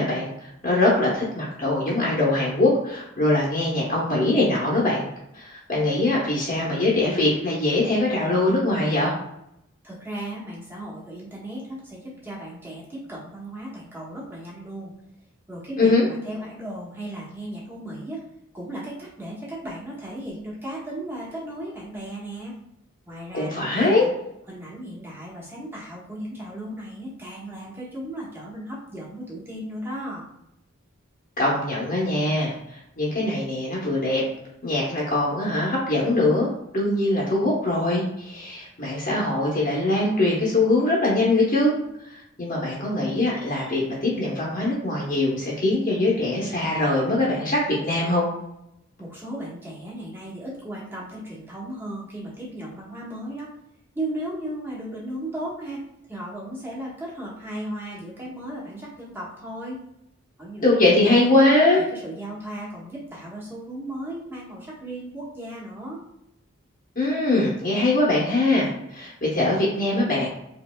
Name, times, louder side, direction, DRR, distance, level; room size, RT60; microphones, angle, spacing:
voice 1, 0.0-5.0 5.3-9.1 15.8-16.0 23.3-24.0 31.4-32.5 33.0-34.2 34.6-36.5 36.7-41.7 42.4-48.3 60.6-61.8 67.0-70.3, left 2 dB, 40° left, -5 dB, 1.0 m, -22 dB
voice 2, 9.8-14.9 15.5-18.2 18.5-22.5 23.1-24.1 24.5-30.3 49.0-53.5 53.9-55.8 56.1-59.8 60.4-61.4 61.9-66.0, right 1 dB, 10° right, -6 dB, 1.3 m, -35 dB
4.9 x 2.7 x 2.2 m, 0.80 s
head